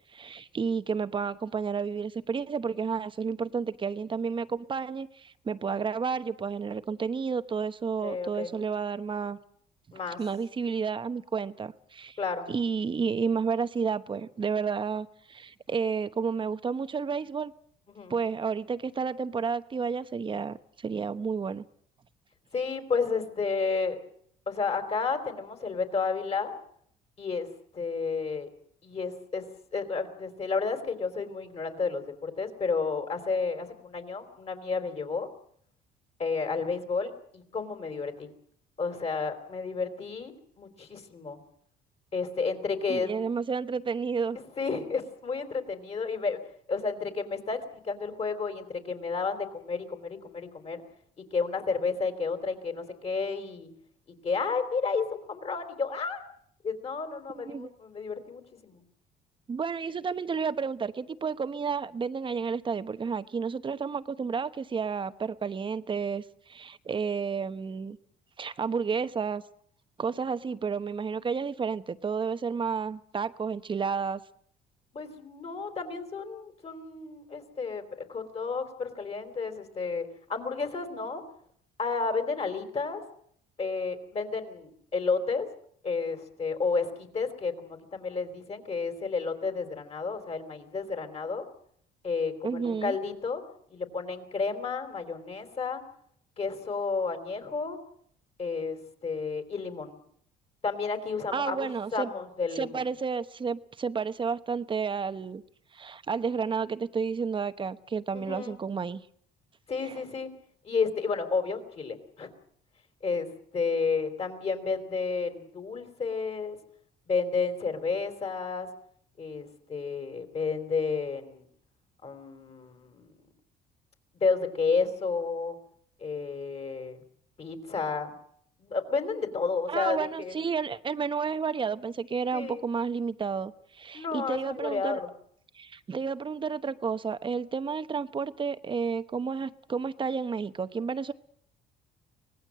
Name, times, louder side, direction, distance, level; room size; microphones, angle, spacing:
voice 1, 0.1-9.4 10.2-12.2 12.5-17.5 18.1-21.6 42.9-44.4 57.4-57.7 59.5-68.0 68.4-69.4 70.0-74.2 92.4-93.0 101.3-102.1 102.5-105.4 105.7-109.0 109.8-110.0 129.7-135.0 135.5-141.1, right 5 dB, 30° right, 1.0 m, -31 dB
voice 2, 8.0-8.5 9.9-10.2 12.2-12.5 17.9-18.2 22.5-24.0 24.5-26.5 27.2-27.5 27.7-28.5 28.8-29.5 29.7-35.3 36.2-38.3 38.8-41.4 42.1-43.1 44.6-46.4 46.7-50.8 51.2-53.7 54.2-56.2 56.6-58.8 74.9-81.2 81.8-83.0 83.6-85.5 85.8-91.5 92.0-93.4 93.7-95.8 96.4-97.8 98.4-100.0 100.6-102.8 108.1-108.6 109.7-110.3 110.6-112.3 113.0-113.3 113.5-116.6 117.1-118.7 119.2-121.5 122.0-123.2 124.2-125.6 126.0-127.0 127.4-128.1 128.6-130.4 132.3-132.6 133.9-135.1, left 4 dB, 35° left, 4.0 m, -31 dB
24.5 x 19.5 x 7.7 m
cardioid pair, 110°, 17 cm